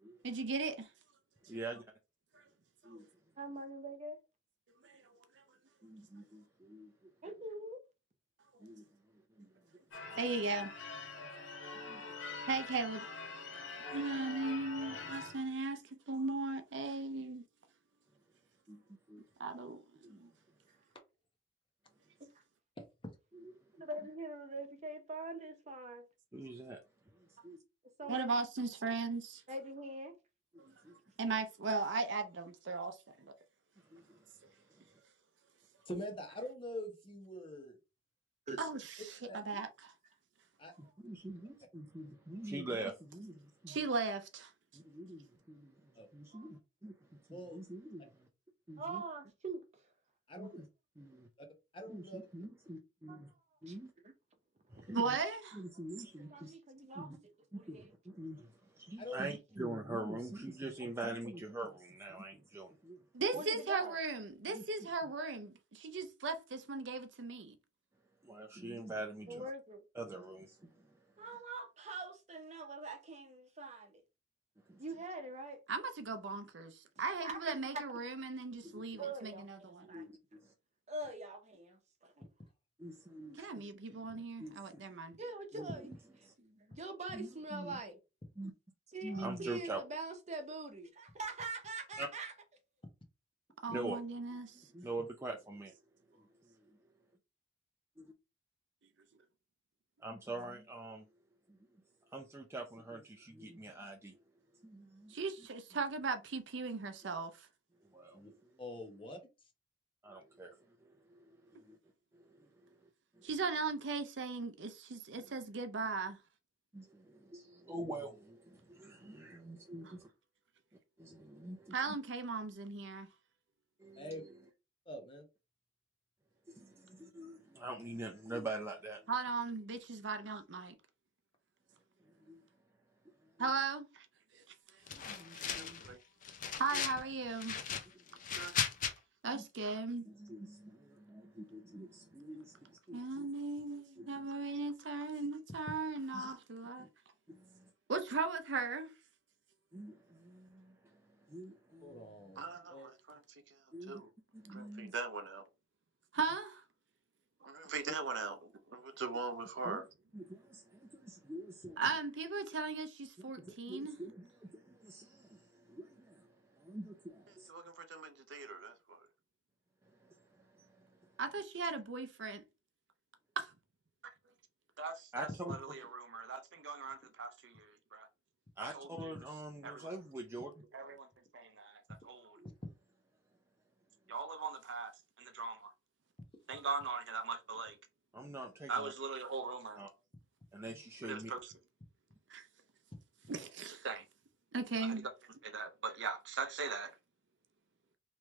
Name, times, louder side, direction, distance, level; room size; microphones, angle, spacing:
voice 1, 0.2-0.9 2.8-2.9 4.8-5.1 10.2-10.7 11.7-11.9 12.4-13.1 13.9-17.4 19.4-20.3 28.1-29.4 30.6-30.7 31.2-33.3 38.6-39.9 43.7-44.5 54.9-55.6 63.1-67.6 75.7-79.9 83.4-85.2 93.6-94.5 105.1-107.5 113.2-116.2 121.7-123.1 129.1-130.7 133.4-134.1 134.3-134.4 135.1-136.0 136.6-137.6 138.4-138.5 139.2-140.1 142.9-146.9 147.9-148.9 152.4-153.4 153.9-154.1 154.5-155.4 156.1-156.6 157.4-159.8 161.8-164.0 167.5-169.0 171.2-172.4 173.4-173.5 174.0-174.1 174.8-178.1 178.7-178.9 179.6-179.9 180.7-181.1 181.3-182.4 184.1-184.9 185.2-185.7 186.5-187.8 188.7-189.8 191.0-191.5 192.3-192.5 193.3-194.1 194.5-195.1 195.4-196.9, right 4 dB, 70° right, 0.6 m, -38 dB
voice 2, 1.5-1.9 2.8-3.1 5.8-7.1 8.6-9.8 10.1-10.2 11.7-12.2 18.7-19.2 20.0-20.4 23.3-23.9 26.3-26.8 27.1-27.6 30.5-31.0 33.8-34.3 34.7-34.9 40.8-43.8 44.7-48.3 48.7-49.0 50.4-50.7 51.0-51.3 51.9-53.3 53.6-53.9 54.7-55.2 55.5-56.5 56.9-57.2 57.5-63.1 63.3-63.4 64.5-65.1 68.2-69.5 69.9-71.2 74.7-74.8 78.6-79.0 79.8-80.5 82.8-83.6 83.9-84.8 85.5-85.9 86.2-86.3 87.1-87.8 88.4-88.5 89.0-89.8 92.0-92.1 93.7-95.8 96.1-96.8 98.0-98.1 100.0-101.1 101.5-101.8 102.1-104.2 104.5-105.5 107.8-108.6 110.0-111.8 112.1-113.3 115.2-115.4 116.7-120.1 121.0-121.9 123.8-124.4 126.5-129.1 132.0-132.5 133.0-133.5 134.9-135.8 136.7-136.8 137.9-138.2 139.3-139.4 140.1-143.3 144.0-144.3 146.1-146.2 146.8-146.9 147.3-147.7 149.7-152.4 153.7-154.1 154.3-154.9 157.9-158.0 159.6-159.8 160.1-161.8 163.2-167.5 169.8-171.1 175.1-175.5 178.6-180.5 182.4-182.5 188.1-188.9 189.8-189.9 190.5-191.3, right 2 dB, 15° right, 0.5 m, -46 dB
voice 3, 3.4-4.2 7.2-7.8 13.9-14.0 23.8-26.1 28.0-28.4 29.5-30.1 38.5-38.6 40.7-40.8 43.7-43.8 46.3-46.5 48.8-49.8 53.1-53.2 53.7-53.8 54.9-55.0 56.3-57.1 57.5-57.9 63.3-64.0 69.3-69.8 71.2-74.0 74.8-75.6 77.0-78.0 79.0-80.0 80.9-82.3 85.2-85.9 86.4-88.0 88.9-92.3, right 2 dB, 40° right, 0.8 m, -44 dB
Church bell / Car / Alarm, 9.9-15.5, left 4 dB, 90° left, 1.5 m, -45 dB
voice 4, 35.9-37.8 39.3-39.4 40.6-40.7 46.0-46.1 47.3-47.6 50.3-50.6 51.4-51.5 51.7-52.2 59.0-59.2 108.1-108.3 108.6-109.2 124.0-124.2 124.9-125.2 151.8-152.4 152.7-152.9, left 1 dB, 30° left, 0.9 m, -45 dB
sound 1, 134.9-135.9 136.2-137.0 137.4-138.9, left 7 dB, 45° left, 0.6 m, -37 dB
3.2 x 3.1 x 3.5 m
head